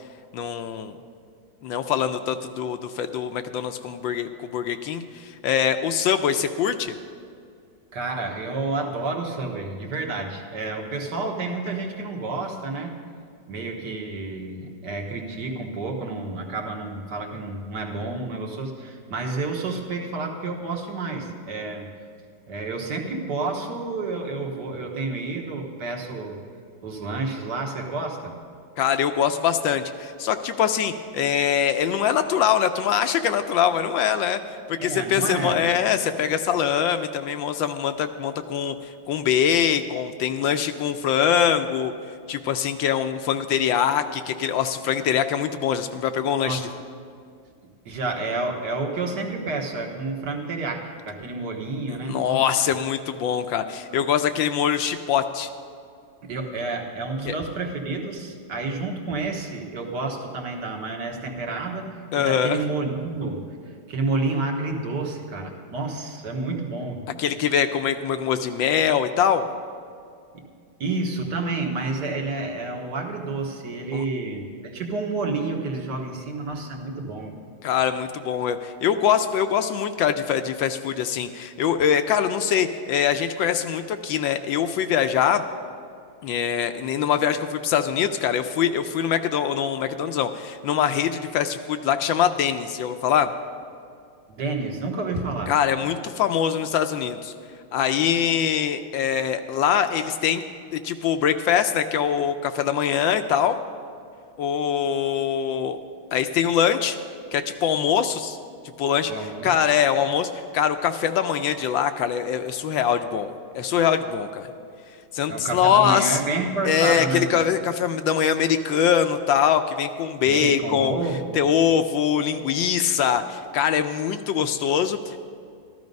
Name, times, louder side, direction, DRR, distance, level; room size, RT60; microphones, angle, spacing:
voice 1, 0.3-0.9 1.6-6.9 28.8-41.9 42.3-46.6 51.9-55.5 57.3-57.4 62.1-62.6 67.2-69.4 73.9-74.0 77.6-85.4 86.2-93.3 95.5-97.3 97.7-100.4 100.7-103.6 104.4-105.8 106.1-107.0 107.3-108.4 108.8-109.1 109.4-114.5 115.1-116.2 116.6-120.9 121.3-125.2, left 8 dB, 75° left, 9 dB, 1.3 m, -23 dB
voice 2, 7.9-13.0 13.5-21.9 22.5-26.4 26.8-28.4 34.8-35.6 46.4-46.7 47.6-52.5 53.9-54.0 56.2-67.1 70.3-70.4 70.8-77.3 94.3-95.6 109.1-109.5 115.3-117.4 120.3-121.5, right 3 dB, 55° right, 1 dB, 1.8 m, -29 dB
13.0 x 12.5 x 5.3 m, 2.3 s
omnidirectional pair, 2.2 m